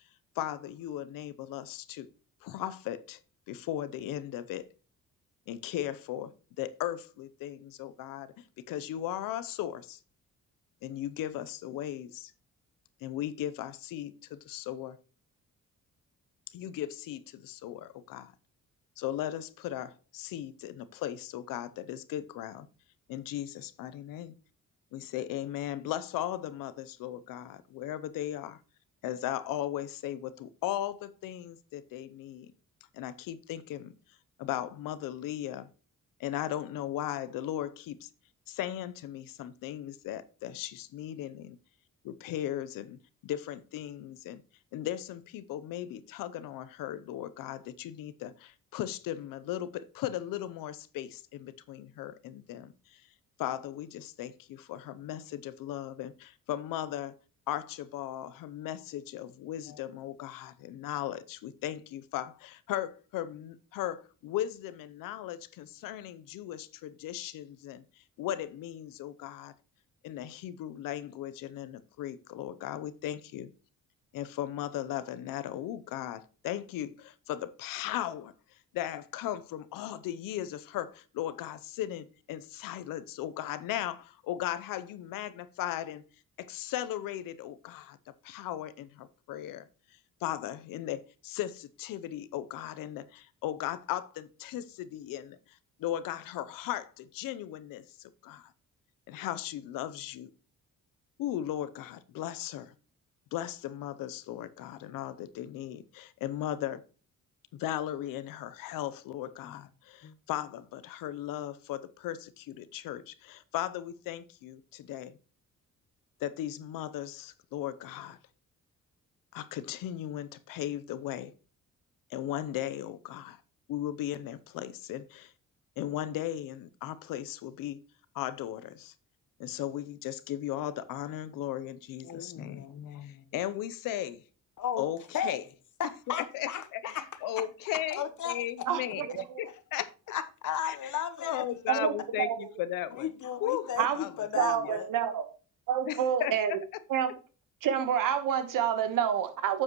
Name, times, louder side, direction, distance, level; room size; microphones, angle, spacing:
voice 1, 0.4-2.1 2.4-3.2 3.5-4.6 5.5-10.0 10.8-12.3 13.0-15.0 16.5-18.3 19.0-22.7 23.1-24.3 24.9-28.6 29.0-32.5 32.9-33.9 34.4-35.7 36.2-38.1 38.5-41.6 42.0-44.4 44.7-53.1 53.4-57.1 57.5-69.5 70.0-73.5 74.1-86.0 86.4-98.5 99.1-100.3 101.2-102.7 103.3-106.8 107.5-115.2 116.2-118.2 119.3-121.3 122.1-123.4 123.7-125.3 125.8-127.8 128.1-128.9 129.4-132.7 133.0-134.2 134.8-135.4 136.1-139.1 139.4-139.9 140.7-140.9 141.2-143.1 143.4-144.8 145.9-146.6, left 12 dB, 90° left, 0.7 m, -37 dB
voice 2, 132.0-133.2 134.6-134.9 135.1-135.4 135.8-137.1 137.9-138.4 140.1-141.4 142.9-144.9, left 9 dB, 65° left, 1.2 m, -35 dB
voice 3, 138.7-139.1 141.7-142.4 143.8-144.0 144.3-145.2 145.7-146.5 146.9-147.1 147.6-149.6, right 9 dB, 80° right, 1.3 m, -28 dB
9.7 x 7.5 x 3.0 m
cardioid pair, 75°, 32 cm